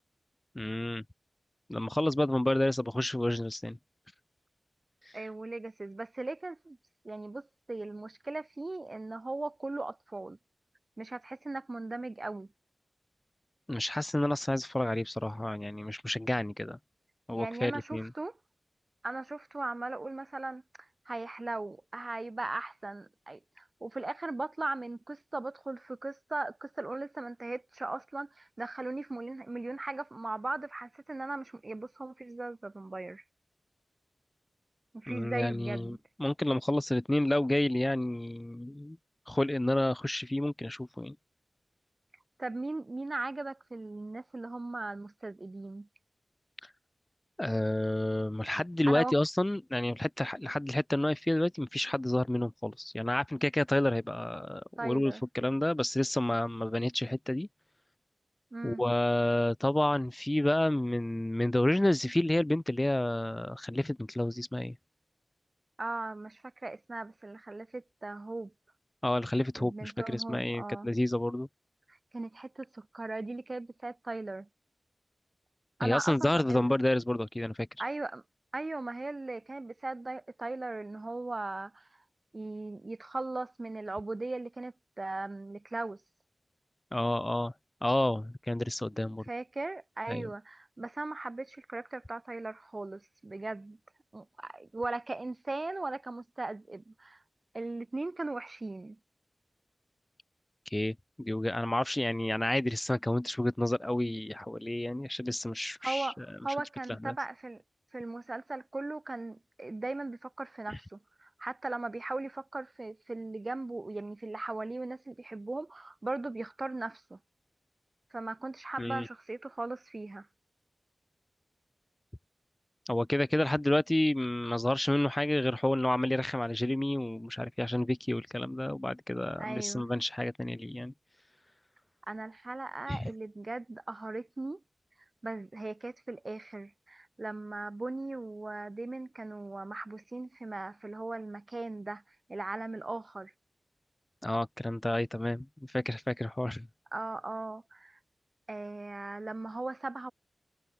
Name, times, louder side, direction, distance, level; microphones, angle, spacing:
voice 1, 0.6-1.0 1.7-3.8 5.0-5.1 13.7-16.8 17.3-18.1 35.1-39.0 39.3-41.2 46.6-46.7 47.4-57.5 58.6-64.8 69.0-71.5 75.8-77.7 86.9-87.5 87.8-89.2 90.1-90.3 100.7-106.3 107.0-107.1 110.7-110.8 118.8-119.1 122.9-130.9 132.9-133.1 144.2-146.7, left 1 dB, 20° left, 0.3 m, -30 dB
voice 2, 5.1-6.8 7.0-10.4 11.0-12.5 17.3-18.4 19.0-20.6 21.0-33.2 34.9-36.0 42.4-45.9 48.9-49.1 54.8-55.2 58.5-58.8 65.8-68.5 69.5-70.9 71.9-74.5 75.8-76.7 77.8-78.2 78.5-81.9 82.3-86.0 89.0-93.8 94.1-97.2 97.5-99.0 105.8-107.6 107.9-117.2 118.1-120.3 129.4-129.8 132.1-134.6 135.2-142.0 142.3-143.3 146.9-148.0 148.5-150.1, right 2 dB, 40° right, 1.6 m, -38 dB
wide cardioid pair, 60°, 0 cm